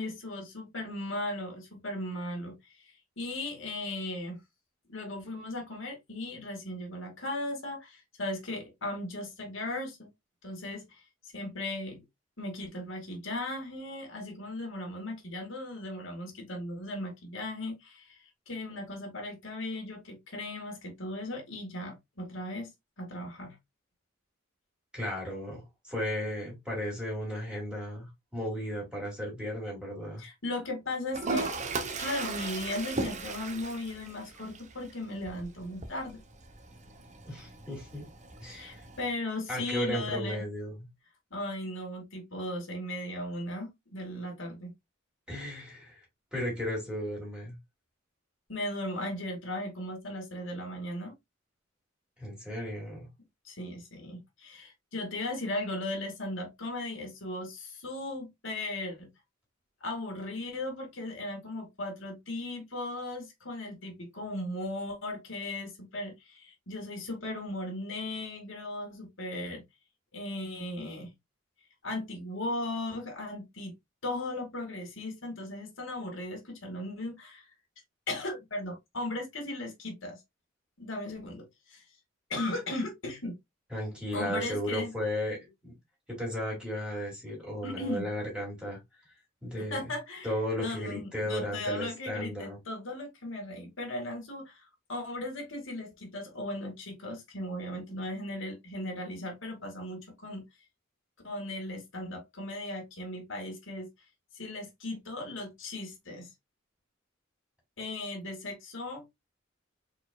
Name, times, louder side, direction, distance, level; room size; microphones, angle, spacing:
voice 1, 0.0-4.4 4.9-10.1 10.4-11.0 11.3-12.0 12.4-18.2 18.5-22.7 23.0-23.6 30.2-31.5 32.0-36.2 38.5-40.4 41.3-44.7 48.5-51.1 53.4-59.1 59.8-69.6 70.1-71.1 71.8-73.7 74.0-77.5 78.1-80.2 80.8-81.8 82.3-83.3 84.1-84.9 87.6-88.1 89.7-100.4 101.2-103.9 104.3-106.3 107.8-109.0, left 1 dB, 75° left, 1.9 m, -37 dB
voice 2, 24.9-30.2 37.2-38.1 38.4-38.8 39.5-40.9 45.3-46.0 46.3-47.6 52.2-53.1 83.7-85.7 86.1-88.8 89.4-89.9 90.2-92.6, equal, 5° right, 2.4 m, -35 dB
Toilet flush, 31.1-39.1, right 3 dB, 35° right, 0.7 m, -38 dB
4.4 x 4.1 x 2.2 m
head